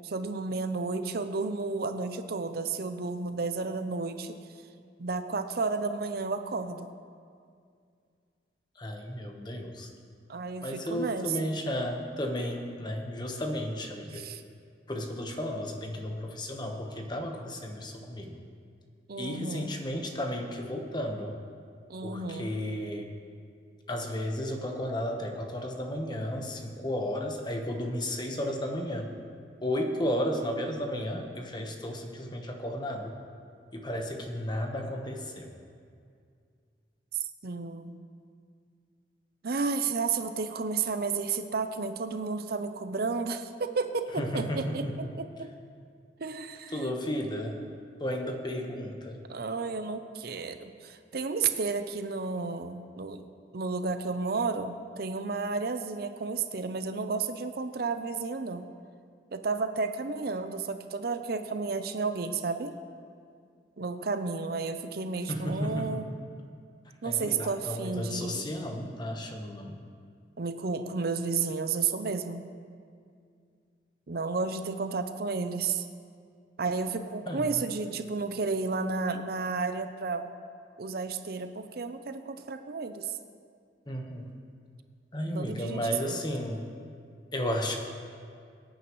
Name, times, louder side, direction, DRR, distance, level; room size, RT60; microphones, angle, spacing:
voice 1, 0.0-4.4 5.0-6.9 10.3-11.5 14.1-14.4 19.1-19.7 21.9-22.5 37.4-38.0 39.4-45.5 46.2-46.9 49.3-53.2 53.5-58.7 59.3-62.7 63.8-66.2 67.0-68.5 70.4-72.4 74.1-75.9 76.6-80.3 80.8-83.2 85.3-86.2, right 4 dB, 60° right, 9 dB, 0.6 m, -32 dB
voice 2, 8.8-9.9 10.6-14.2 14.9-18.4 19.2-21.4 22.0-23.1 23.9-29.1 29.6-33.1 33.7-35.5 44.2-45.0 46.7-47.6 48.0-49.2 65.3-66.2 67.0-69.8 77.3-77.6 83.9-84.3 85.1-86.6 87.3-87.8, equal, 25° left, 2 dB, 1.2 m, -33 dB
23.5 x 9.0 x 3.2 m, 2.2 s
head